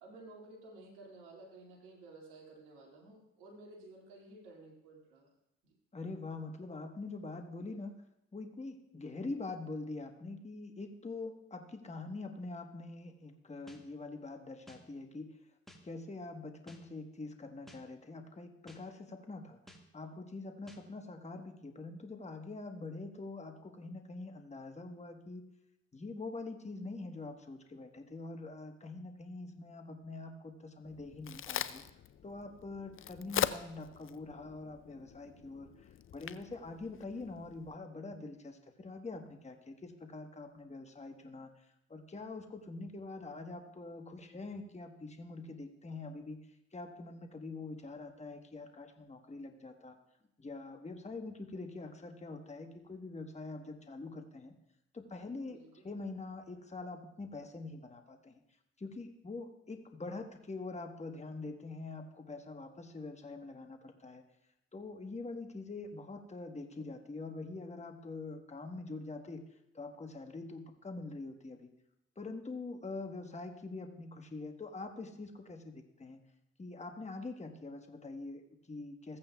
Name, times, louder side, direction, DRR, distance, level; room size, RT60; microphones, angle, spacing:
voice 1, 0.0-5.3 5.6-5.8 55.5-55.9, right 2 dB, 85° right, -2 dB, 2.2 m, -54 dB
voice 2, 5.9-8.0 8.3-15.4 15.8-19.6 19.9-25.4 25.9-31.8 32.2-46.5 46.7-50.0 50.4-54.5 54.9-58.4 58.8-64.2 64.7-69.4 69.7-71.7 72.2-76.2 76.6-79.2, left 3 dB, 25° left, 5 dB, 1.3 m, -44 dB
sound 1, 13.7-13.8 14.7-14.8 15.7-15.8 16.7-16.8 17.7-17.8 18.7-18.8 19.7-19.8 20.7-20.8, equal, ahead, 1.7 m, -54 dB
Crack, 30.8-37.8, left 10 dB, 45° left, 0.5 m, -41 dB
15.5 x 8.7 x 2.3 m, 0.82 s
hypercardioid pair, 45°, 29 cm